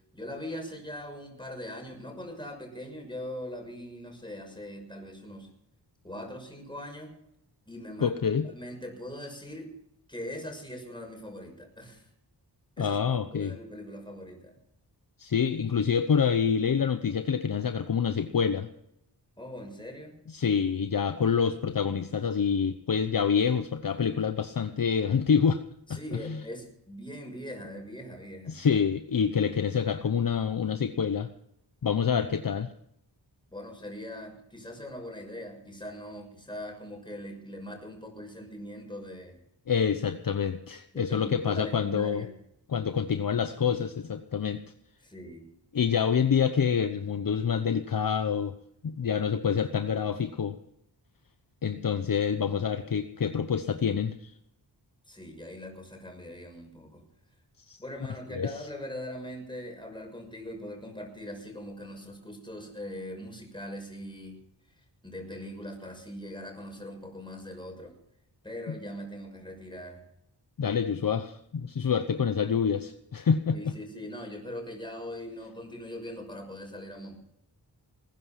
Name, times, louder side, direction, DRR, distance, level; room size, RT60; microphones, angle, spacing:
voice 1, 0.1-5.5 6.0-7.2 7.7-9.7 10.1-12.1 12.8-13.0 13.3-14.5 19.4-20.2 25.9-28.5 33.5-39.3 40.9-42.3 45.0-45.5 55.1-57.0 57.8-64.4 65.0-67.9 68.4-70.0 73.5-77.2, left 1 dB, 10° left, 2 dB, 6.3 m, -41 dB
voice 2, 8.0-8.5 12.8-13.6 15.2-18.7 20.3-25.6 25.9-26.0 26.2-26.4 28.5-31.3 31.8-32.7 39.7-42.3 42.7-44.6 45.7-48.5 48.8-50.5 51.6-54.3 57.7-57.8 58.3-58.6 68.7-68.8 70.6-73.6, left 7 dB, 50° left, 9 dB, 0.9 m, -27 dB
20.0 x 10.5 x 5.9 m, 0.76 s
wide cardioid pair, 90°, 42 cm